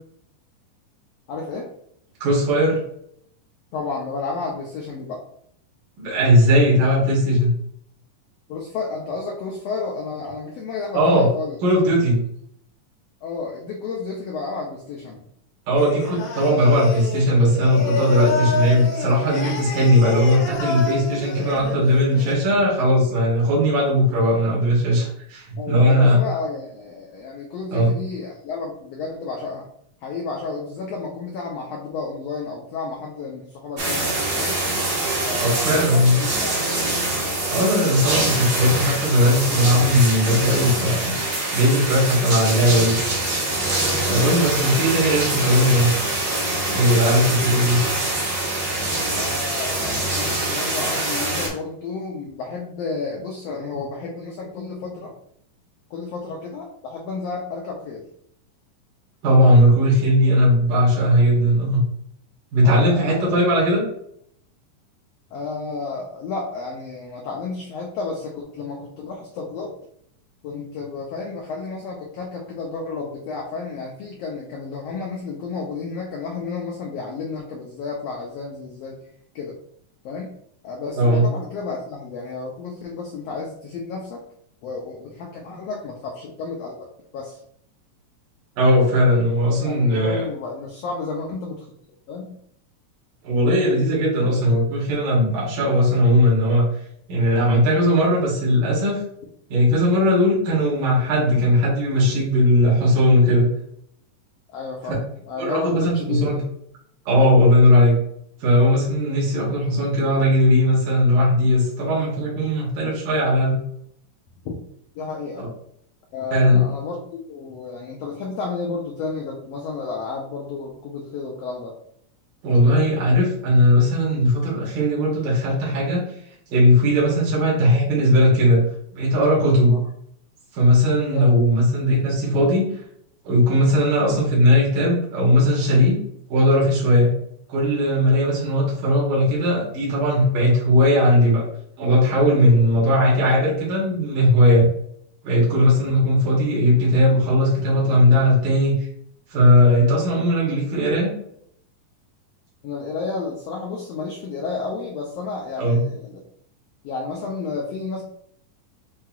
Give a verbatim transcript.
عارف ايه؟ كروس فاير. طبعا ده بلعبها على البلاي ستيشن دي بقى. آه، ازاي تلعب بلاي ستيشن؟ كروس فاير، انت قصدك كروس فاير؟ انا انا جبت في دماغي لعبه تانيه اه خالص. كول اوف ديوتي. اه دي كول اوف ديوتي اللي بلعبها على البلاي ستيشن. اه دي كنت طبعا بلعبها على البلاي ستيشن، بس انا بفضل البلاي ستيشن. هي بصراحه دي بتسحلني بقى، لو انا فتحت البلاي ستيشن كده وقعدت قدام الشاشه خلاص يعني خدني بعد بكره بقى من قدام الشاشه. لو انا بحب انا اسمها يعني كول اوف ديوتي اه دي لعبه بجد بعشقها، حقيقي بعشقها، بالذات لما تكون بتلعب مع حد بقى اونلاين او بتلعب مع حد من صحابك يعني. فعلا. اه انا بصراحه كنت شايف حتى زمان كنت بلعب من بدري قوي، ف ليه ذكريات حتى مع اللعبه دي. المهم بس كان في تاني غير الكورونا اللي العالم كله. انا برضه بحب، بص يعني هو بحب مثلا كل فتره كل فتره كده بحب انزل اركب خيل. طبعا ركوب الخيل دي انا بعشقها جدا. اه اه بتعلم في حته يعني طيب على كده؟ آه لا يعني ما اتعلمتش في حته، بس كنت لما كنت بروح اسطبلات كنت فاهم بخلي مثلا كنت هركب كده اجرب بتاع فاهم يعني. في كان كان اللي هم الناس اللي بيكونوا موجودين هناك كان واحد منهم مثلا بيعلمني اركب ازاي، اطلع ازاي، انزل ازاي كده فاهم. آه، بس الموضوع اه بعد كده بقى سهل يعني. هو ركوب الخيل بس انت عايز تسيب نفسك و- و- وتحكم عقلك، ما تخافش تجمد قلبك بس. اه فعلا هو اصلا. يعني فاهم مش صعب زي ما انت متخيل فاهم. والله هي لذيذة جدا أصلا. هو ركوب الخيل أنا بعشقه أصلا عموما، إن هو يعني أنا عملتها كذا مرة بس للأسف يعني كذا مرة دول كانوا مع حد، كان حد بيمشيك بالحصان وكده. ايوه فاهم، آه، اللي فمرة هو آخد مثلا البيتش الحصان. دي. اه والله ينور عليك. فهو مثلا نفسي آخد الحصان كده وأقعد أجري بيه مثلا لوحدي، بس طبعا محتاج أكون محترف شوية على الأقل. دي حقيقة. اه آه فعلا. انا برضو يعني، انت بتحب تعمل ايه برضو تاني غير مثلا الالعاب برضو ركوب الخيل والكلام ده؟ والله عارف أنا مثلا الفترة الأخيرة دي برضو دخلت حاجة مفيدة، مثلا شبه الدحيح بالنسبة لك كده، بقيت أقرأ كتب. اه فمثلا جامد. لو مثلا لقيت نفسي فاضي ويكون مثلا انا اصلا في دماغي كتاب او مثلا شاريه واقعد اقرا فيه شويه، كل ما الاقي مثلا وقت فراغ ولا كده، دي طبعا بقت هوايه عندي بقى. الموضوع اتحول من موضوع عادي عابر كده لهوايه. بقيت كل مثلا لما اكون فاضي اجيب كتاب، اخلص كتاب اطلع من ده على التاني. فانت اصلا عموما راجل ليك في القرايه. انا القرايه الصراحه بص ماليش في القرايه قوي، بس انا اه يعني يعني مثلا في ناس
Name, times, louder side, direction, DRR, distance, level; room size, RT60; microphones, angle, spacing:
voice 1, 1.3-1.7 3.7-5.2 8.5-11.6 13.2-15.2 22.5-22.6 25.6-29.7 30.0-34.6 35.2-36.6 43.9-44.5 49.1-55.1 55.9-58.1 62.6-63.4 65.3-69.7 70.4-79.0 79.3-79.6 80.0-80.4 80.6-84.2 84.6-87.4 89.6-91.7 92.1-92.4 104.5-106.5 114.9-115.5 116.1-121.7 129.6-129.8 131.1-131.4 142.6-142.7 152.6-156.2 156.8-158.0, left 4 dB, 85° left, -1 dB, 1.4 m, -31 dB
voice 2, 2.2-2.8 6.0-7.5 10.9-11.3 11.6-12.2 15.7-26.2 27.7-27.9 35.4-36.2 37.5-41.2 41.5-42.9 44.1-46.0 46.7-47.8 59.2-61.8 62.5-63.8 81.0-81.3 88.6-90.2 93.2-96.6 97.1-99.0 99.5-103.5 105.4-106.4 107.1-108.0 108.4-113.6 115.4-115.5 116.3-116.6 122.4-126.1 126.5-128.6 128.9-129.8 130.5-132.7 133.2-136.0 136.3-137.1 137.5-141.4 141.8-144.6 145.2-148.7 149.3-151.1 155.6-155.8, equal, 75° right, -5 dB, 3.1 m, -18 dB
Singing, 15.8-22.3, left 3 dB, 70° left, 2.0 m, -28 dB
sound 1, 33.8-51.5, right 2 dB, 50° right, 1.2 m, -24 dB
7.6 x 2.8 x 2.4 m, 0.68 s
omnidirectional pair, 3.7 m